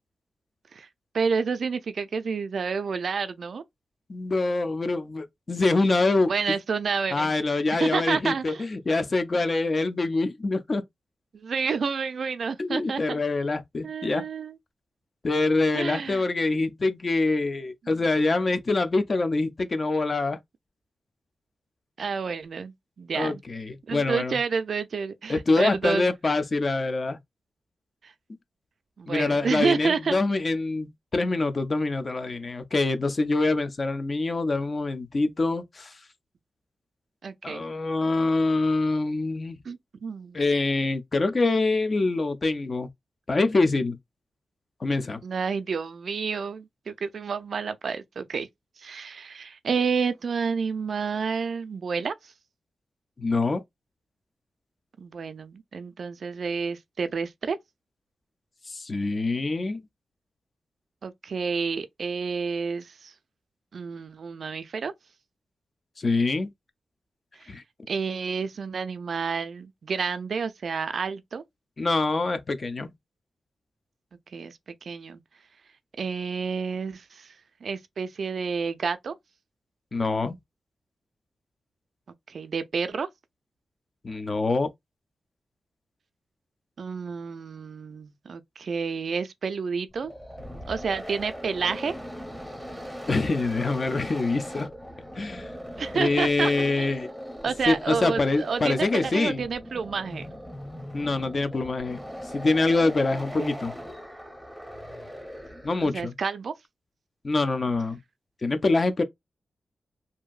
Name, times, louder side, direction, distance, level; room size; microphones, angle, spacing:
voice 1, 1.1-3.6 6.3-8.6 11.3-13.2 13.8-14.6 15.7-16.2 22.0-23.4 23.9-26.1 28.0-28.1 29.0-30.2 37.2-37.6 39.7-40.4 45.2-48.5 48.8-52.3 55.0-57.6 61.0-63.1 63.7-64.9 67.3-67.5 67.9-71.4 74.3-75.2 76.0-77.3 77.6-79.1 82.3-83.1 86.8-90.1 90.7-91.9 95.8-96.9 97.4-100.3 103.1-103.6 105.9-106.5, right 5 dB, 65° right, 0.4 m, -30 dB
voice 2, 4.1-6.6 7.1-10.8 12.6-14.3 15.2-20.4 23.1-24.4 25.3-27.2 29.1-36.0 37.4-39.6 40.3-42.9 43.3-44.0 44.8-45.2 53.2-53.6 58.7-59.8 66.0-66.5 67.5-67.6 71.8-72.9 79.9-80.4 84.0-84.7 93.1-94.7 95.2-95.5 95.9-97.1 97.7-99.4 100.9-102.0 102.3-103.7 105.6-106.1 107.2-108.0 108.4-109.0, left 3 dB, 40° left, 0.5 m, -25 dB
sound 1, 89.9-106.0, equal, 5° left, 0.8 m, -40 dB
2.8 x 2.6 x 2.3 m
wide cardioid pair, 100°, 0 cm